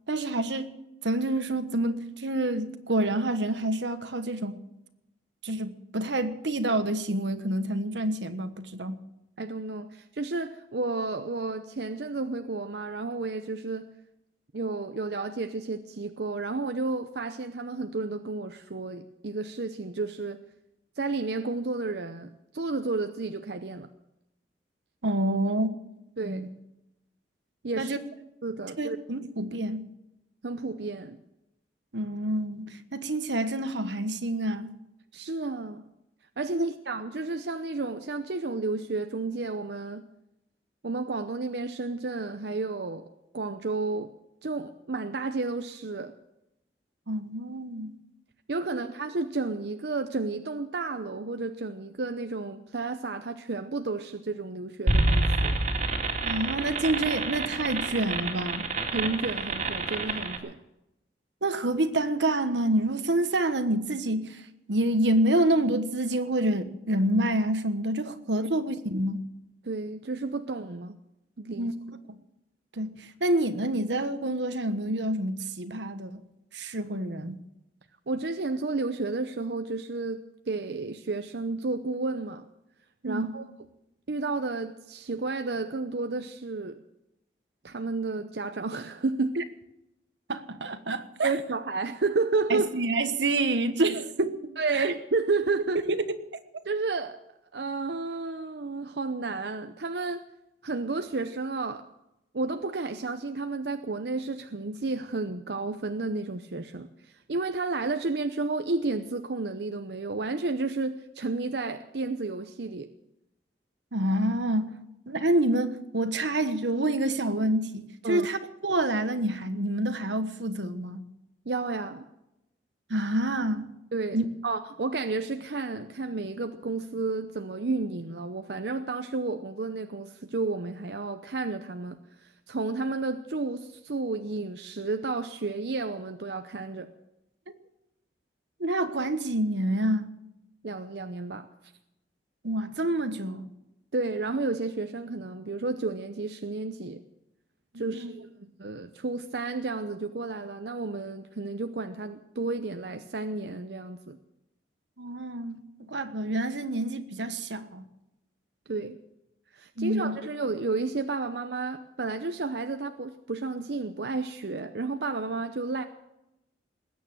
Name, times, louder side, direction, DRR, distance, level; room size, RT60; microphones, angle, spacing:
voice 1, 0.1-0.8 1.0-4.6 5.4-9.0 25.0-25.7 26.2-26.5 27.7-28.0 28.8-29.8 31.9-34.7 36.5-36.7 47.1-48.0 48.6-48.8 56.2-58.7 61.4-64.4 64.7-69.3 71.6-71.7 72.8-76.3 76.5-77.4 83.0-83.3 90.3-91.3 92.5-94.4 94.7-94.9 95.9-96.2 113.9-114.7 115.1-121.1 122.9-123.7 124.1-124.3 138.6-140.1 142.4-143.5 147.7-148.1 155.0-157.8 159.8-160.2, right 1 dB, 90° right, 10 dB, 1.3 m, -28 dB
voice 2, 9.4-13.9 14.5-20.4 21.0-23.9 26.2-26.5 27.6-27.9 28.4-29.3 30.4-31.2 35.1-35.8 36.4-40.0 40.8-43.0 43.3-44.1 44.4-46.1 48.5-55.6 58.8-60.6 69.6-71.0 71.4-71.7 78.1-82.4 83.0-83.5 84.1-86.8 87.6-89.5 91.2-92.7 94.6-95.8 96.6-97.2 97.5-100.2 100.6-101.8 102.3-112.9 118.0-118.3 121.5-122.1 123.9-124.2 124.4-136.9 140.6-141.5 143.9-147.0 147.7-154.2 158.7-159.0 159.5-165.8, right 3 dB, 70° right, 8 dB, 0.7 m, -31 dB
sound 1, 54.9-60.4, right 2 dB, 45° right, 2.3 m, -27 dB
20.0 x 9.3 x 7.6 m, 0.87 s
head